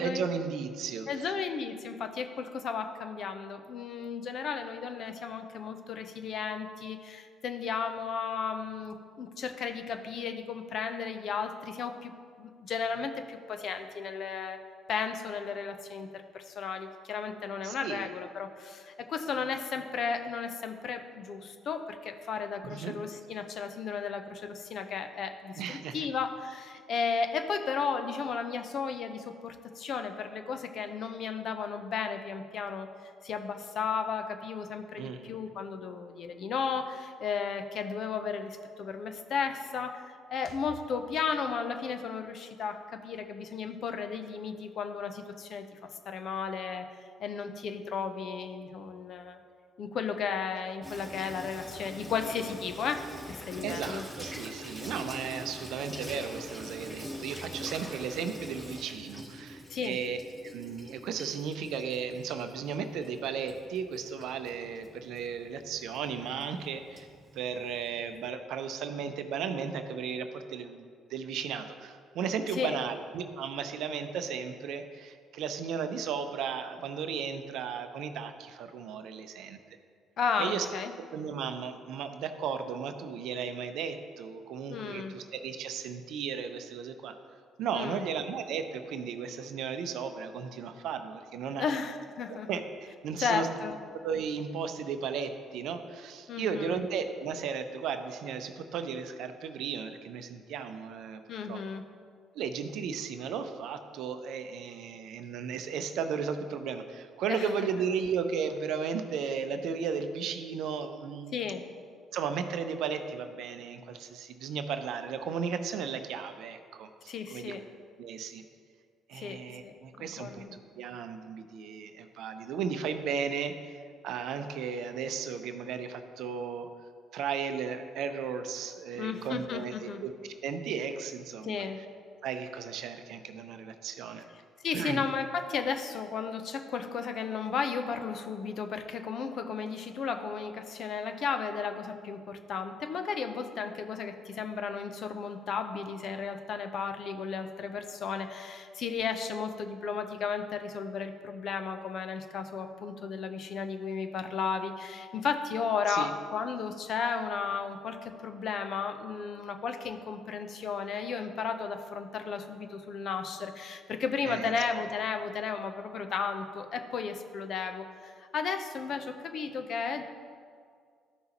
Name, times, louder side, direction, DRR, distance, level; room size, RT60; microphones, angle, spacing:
voice 1, 0.0-1.1 17.6-18.1 22.6-23.0 25.6-26.0 35.0-35.4 53.6-60.2 60.5-67.1 67.3-79.6 80.4-80.7 81.0-87.1 87.6-91.7 92.3-92.7 93.0-93.5 93.9-101.2 101.5-101.6 102.3-111.4 112.1-117.6 118.0-118.4 119.1-126.7 127.1-130.1 130.4-131.8 132.2-134.2 134.7-135.0 155.9-156.1 164.3-164.5, right 6 dB, 65° right, 8 dB, 0.5 m, -35 dB
voice 2, 1.1-12.1 12.4-14.6 14.9-45.8 46.1-46.9 47.2-49.4 49.8-54.0 59.7-60.0 72.6-72.8 80.2-80.9 84.7-85.1 87.7-88.0 91.6-92.5 93.2-93.8 96.3-96.8 101.3-101.8 107.3-107.5 111.3-111.6 117.1-117.7 119.1-119.7 120.0-120.6 128.9-130.0 131.4-131.8 134.6-170.0, left 6 dB, 55° left, 7 dB, 0.6 m, -34 dB
Water tap faucet / Sink (filling or washing), 50.8-68.3, equal, 10° left, 2.1 m, -44 dB
13.0 x 5.5 x 2.9 m, 2.1 s
hypercardioid pair, 50°, 0 cm